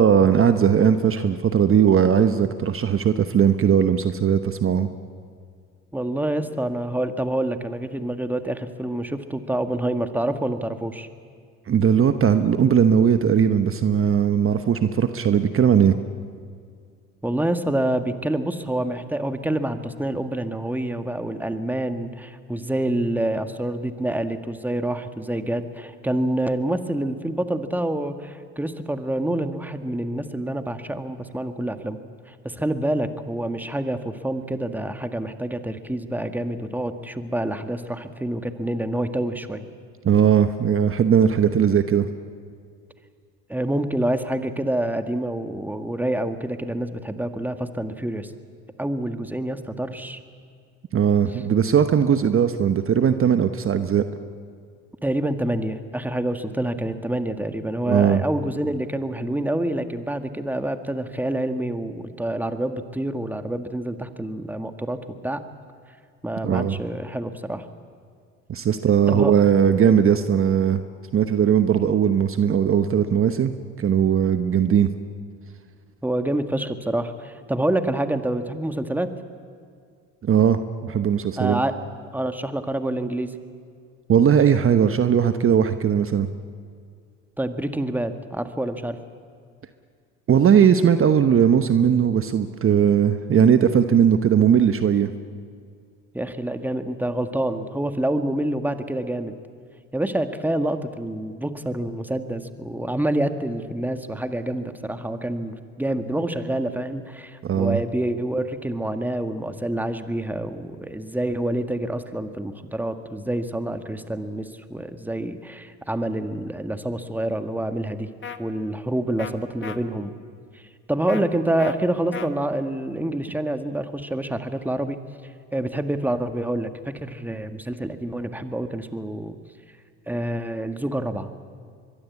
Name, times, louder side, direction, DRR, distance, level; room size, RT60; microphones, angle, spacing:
voice 1, 0.0-4.9 11.7-16.0 40.0-42.1 50.9-54.0 57.9-58.2 66.4-66.8 68.5-70.8 71.1-73.5 73.8-74.9 80.2-81.6 84.1-86.3 90.3-95.1 107.4-107.8, right 8 dB, 35° right, 10 dB, 1.1 m, -19 dB
voice 2, 5.9-11.1 17.2-32.0 32.3-39.6 43.5-48.3 48.8-50.2 51.3-51.4 55.0-65.4 66.2-67.7 69.1-69.3 76.0-79.1 81.4-81.8 82.1-83.4 87.4-89.0 96.1-99.3 99.9-118.1 118.4-120.1 120.5-120.6 120.9-125.0 125.5-129.4 130.1-131.3, right 1 dB, 5° right, 8 dB, 1.7 m, -27 dB
sound 1, 118.2-118.4 119.2-119.3 119.6-119.8 121.1-121.2 121.6-121.7 122.1-122.3, left 7 dB, 35° left, 1.6 m, -34 dB
23.0 x 22.0 x 8.4 m, 2.1 s
supercardioid pair, 75°, 35 cm